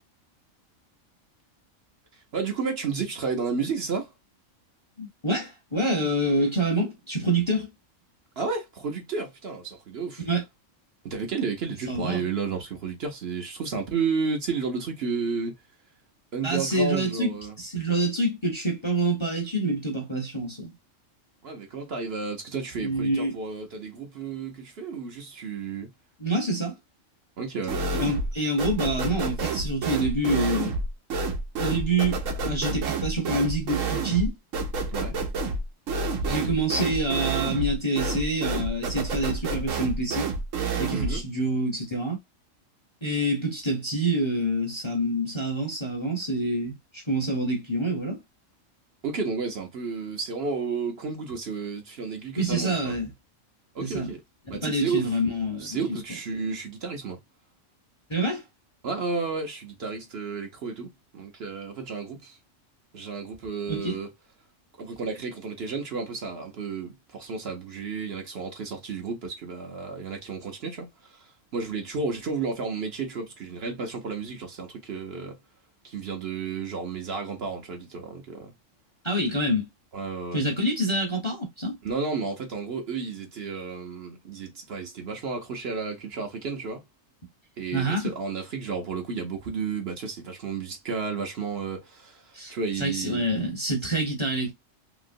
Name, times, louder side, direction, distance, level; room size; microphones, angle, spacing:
voice 1, 2.3-4.1 8.4-10.2 11.0-15.5 16.3-17.5 21.4-25.9 27.4-27.8 34.9-35.2 40.9-41.2 49.0-52.9 53.7-54.2 54.5-55.1 55.6-57.2 58.8-62.4 62.9-64.1 64.8-75.4 75.8-78.5 79.9-80.4 81.8-86.8 87.6-93.3, right 5 dB, 55° right, 1.0 m, -32 dB
voice 2, 5.0-7.7 10.2-10.4 11.9-12.2 16.4-20.7 22.8-23.3 26.2-26.7 27.9-30.8 31.6-34.4 36.2-40.3 40.8-42.2 43.0-48.2 52.4-53.1 53.8-54.1 54.5-56.0 58.1-58.4 63.7-64.0 79.0-79.7 80.3-81.8 87.7-88.1 92.3-94.5, right 1 dB, 25° left, 0.7 m, -27 dB
sound 1, 27.7-28.3 28.6-41.2, right 3 dB, 85° right, 1.2 m, -29 dB
2.9 x 2.9 x 2.6 m
omnidirectional pair, 1.3 m